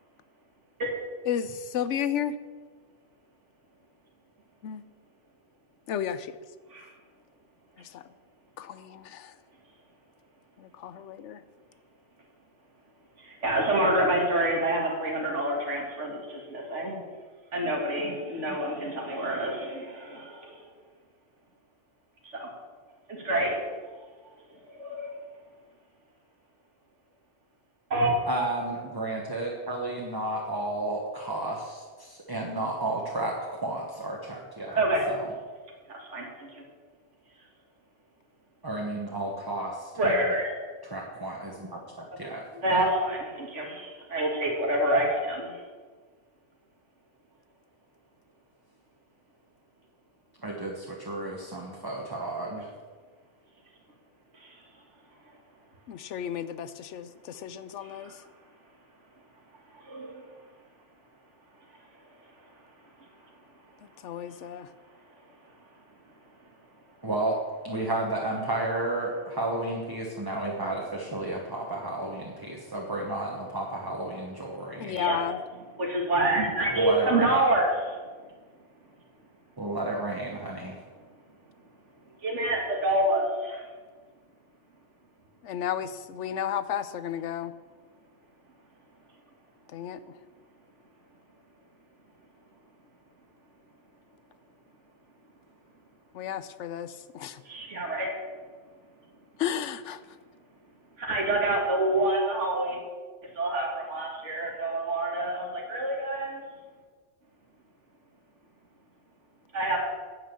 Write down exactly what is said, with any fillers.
Is Sylvia here? Oh yeah, she is. There's that queen. I'm gonna call her later. Yeah, so Margaret, my story is I have a three hundred dollar transfer that's just missing, and nobody, no one can tell me where it is. So, it's great. Um, granted, probably not all costs and not all track quants are checked yet. Okay. So. That's fine, thank you. Or I mean, all costs. Right. Track quant is not checked yet. That's fine, thank you. I will take whatever I can. I did switcheroo some photog. I'm sure you made the best decisions on those. That's always a... Well, we had the Empire Halloween piece, and now we've had officially a Papa Halloween piece. So bring on the Papa Halloween jewelry. Yeah. Which is why I need some dollars. Let it rain, honey. Give me the dollars. And now we we know how fast they're going to go. Dang it. We asked for this. Yeah, right. I dug out the one Halloween we still have from last year, and no one wanted it. I was like, really, guys? I have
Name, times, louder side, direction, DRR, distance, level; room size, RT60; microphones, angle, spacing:
voice 1, 1.3-2.4 4.6-4.8 5.9-6.4 7.8-8.0 8.6-9.3 10.6-11.4 55.9-58.2 64.0-64.7 74.8-75.4 85.4-87.5 89.7-90.0 96.1-97.4 99.4-100.0, left 9 dB, 85° left, 14 dB, 1.0 m, -33 dB
voice 2, 13.2-17.0 17.5-20.7 22.2-22.5 23.1-23.6 24.7-25.2 27.9-28.1 34.8-35.0 35.9-36.6 40.0-40.5 42.5-45.6 54.4-54.6 57.8-58.1 59.7-60.2 74.9-75.2 75.8-78.0 82.2-83.6 97.5-98.1 101.0-102.8 103.4-106.4 109.5-109.8, right 1 dB, 85° right, -1 dB, 2.2 m, -27 dB
voice 3, 28.3-34.8 35.1-35.3 38.6-40.1 40.8-42.5 42.7-42.9 50.4-52.7 67.0-67.4 67.6-75.0 76.7-77.4 79.6-80.8, right 2 dB, 20° right, -1 dB, 1.3 m, -32 dB
9.6 x 9.0 x 7.0 m, 1.5 s
omnidirectional pair, 1.2 m